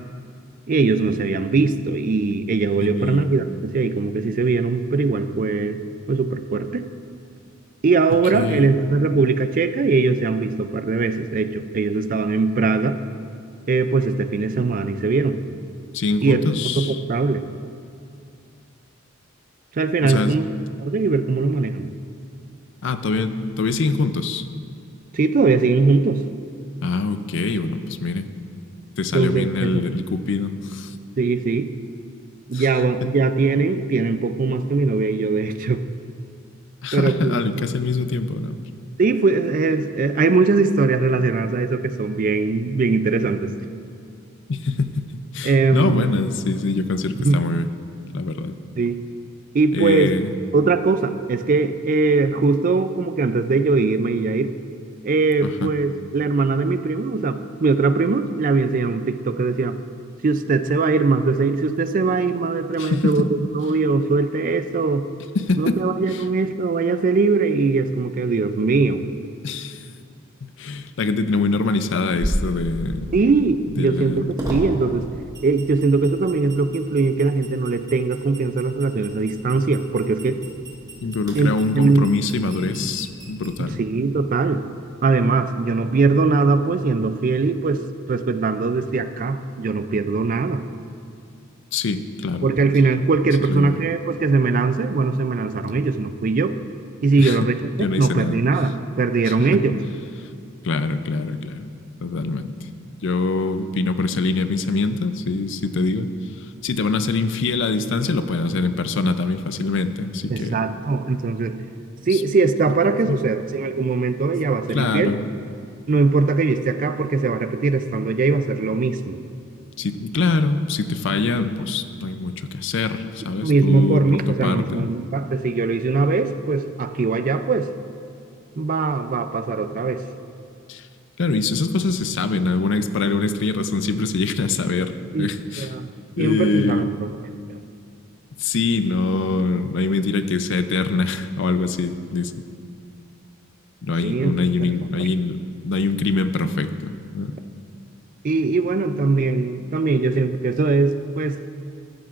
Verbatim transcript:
Y ellos no se habían visto y ella volvió para Navidad. Así ahí como que sí se vieron, pero igual fue, fue súper fuerte. Y Ok. ahora él está en República Checa y ellos se han visto un par de veces. De hecho, ellos estaban en Praga eh, pues este fin de semana y se vieron. ¿Siguen Y es un poco juntos? soportable. O sea, al O final es sea, es- como y ver cómo lo manejan. ah, todavía, todavía siguen juntos. Sí, todavía siguen juntos. Ah, ok, bueno, pues mire, te salió Entonces, bien el, el cupido. sí, sí. Ya, va- ya tienen, tienen poco más que mi novia y yo, de hecho. Pero pues, Al- Casi al mismo tiempo, ¿no? sí, fue, es- es- hay muchas historias relacionadas a eso que son bien, bien interesantes. No, Em, bueno, sí, sí, yo considero que está muy bien, la verdad. sí. Y pues, Eh, otra cosa, es que eh, justo como que antes de yo irme y ya ir, eh, ajá. pues la hermana de mi primo, o sea, mi otra prima, le había enseñado un TikTok que decía, si usted se va a ir más de seis, si usted se va a ir más de tres meses con su novio, suelte eso, no se vaya con esto, váyase libre, y es como que, Dios mío. La gente tiene muy normalizada esto de, Sí, de yo la... siento que sí, entonces, eh, yo siento que eso también es lo que influye en que la gente no le tenga confianza a las relaciones a distancia, porque es que, Involucra un en, en- compromiso y madurez brutal. sí, total. Además, yo no pierdo nada pues siendo fiel y pues respetando desde acá, yo no pierdo nada. Sí, claro. Porque al final cualquier Eso es persona que, pues, que se me lance, bueno, se me lanzaron ellos, no fui yo. Y si yo los rechacé, Yo no no hice perdí nada. nada, perdieron ellos. Claro, claro, claro. Totalmente. Yo opino por esa línea de pensamiento, sí, sí te digo. Si te van a hacer infiel a distancia, lo pueden hacer en persona también fácilmente. Así que, Exacto. Entonces, sí, sí está para que suceda. Si en algún momento ella va a ser claro. infiel, no importa que yo esté acá porque se va a repetir estando allá y va a ser lo mismo. Sí, claro, si te falla, pues no hay mucho que hacer, ¿sabes? Mismo por Tú, mí, por o tu sea, parte. mismo por mi parte. Si yo lo hice una vez, pues aquí o allá, pues va, va a pasar otra vez. Claro, y si esas cosas se saben, alguna, ex- por alguna extraña razón siempre se llegan a saber. Sí, o sea, siempre se sabe Eh, por qué. sí, no, no hay mentira que sea eterna o algo así, dice. No hay, Sí, no hay, un, no entonces, hay, no hay un crimen perfecto, ¿no? y, y bueno, también, también yo siento que eso es, pues,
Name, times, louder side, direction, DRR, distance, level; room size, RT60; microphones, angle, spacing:
voice 1, 0.7-5.8 6.1-6.8 7.8-13.0 13.7-15.4 16.2-16.4 16.8-17.4 19.7-20.5 20.8-21.9 25.1-26.2 29.1-29.8 31.2-31.7 32.5-35.8 36.9-37.7 39.0-43.5 45.4-46.1 47.2-47.4 48.8-49.0 49.5-50.1 50.5-54.5 55.0-59.8 60.2-65.1 65.6-69.0 73.1-75.1 75.4-80.4 81.3-82.1 83.6-84.6 85.0-87.8 88.1-90.6 92.4-96.6 97.0-97.6 98.0-99.8 110.3-111.6 112.0-115.2 115.9-119.2 123.4-127.7 128.6-130.0 135.1-135.3 135.6-135.9 136.2-137.1 137.5-137.6 144.0-145.1 148.2-151.4, right 4 dB, 40° right, 11 dB, 0.4 m, -21 dB
voice 2, 2.8-3.3 8.3-8.7 15.9-17.0 20.0-20.4 22.8-24.5 26.8-28.3 29.0-30.9 32.5-32.7 33.0-33.1 36.8-38.6 44.5-47.7 48.1-48.6 49.7-50.3 55.4-55.7 62.8-63.3 65.3-65.8 66.1-66.2 69.4-69.8 70.4-73.1 73.8-74.3 81.0-83.8 91.7-92.5 93.5-93.8 97.2-97.4 97.8-98.4 99.3-99.5 100.6-101.7 102.0-102.5 103.0-106.1 106.6-110.6 112.1-112.2 113.1-113.2 114.7-115.2 119.8-124.9 130.7-130.8 131.2-135.7 136.2-136.9 138.4-142.3 143.8-147.3, left 3 dB, 60° left, 11 dB, 0.5 m, -24 dB
sound 1, 72.1-84.4, equal, 20° right, 1.6 m, -35 dB
15.0 x 12.0 x 2.5 m, 2.4 s
head